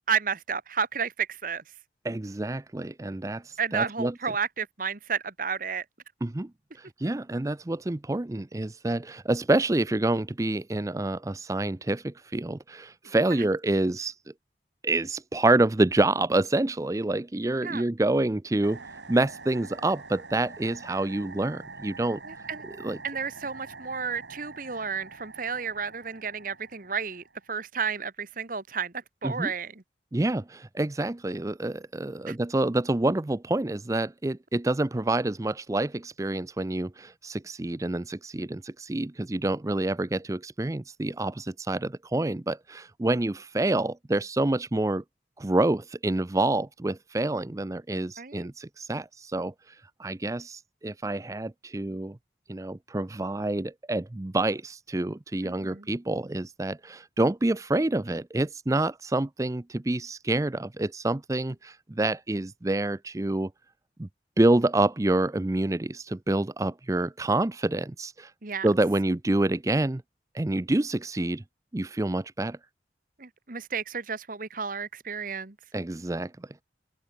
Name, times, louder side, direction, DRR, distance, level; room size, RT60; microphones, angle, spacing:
voice 1, 0.1-1.6 3.6-5.8 17.6-17.8 22.3-22.7 23.0-28.9 29.2-29.8 32.3-32.4 48.2-48.5 55.4-55.9 68.4-68.7 73.2-75.5, right 6 dB, 50° right, 1.4 m, -32 dB
voice 2, 2.0-4.1 6.2-6.5 6.7-14.2 14.8-18.8 19.1-22.2 22.8-23.0 29.2-29.5 30.1-45.0 45.4-52.2 52.5-63.5 64.0-64.1 64.4-68.3 68.6-70.0 70.3-71.4 71.7-72.6 75.7-76.5, right 2 dB, 20° right, 0.5 m, -27 dB
sound 1, 18.6-27.4, right 3 dB, 85° right, 4.5 m, -45 dB
open air
head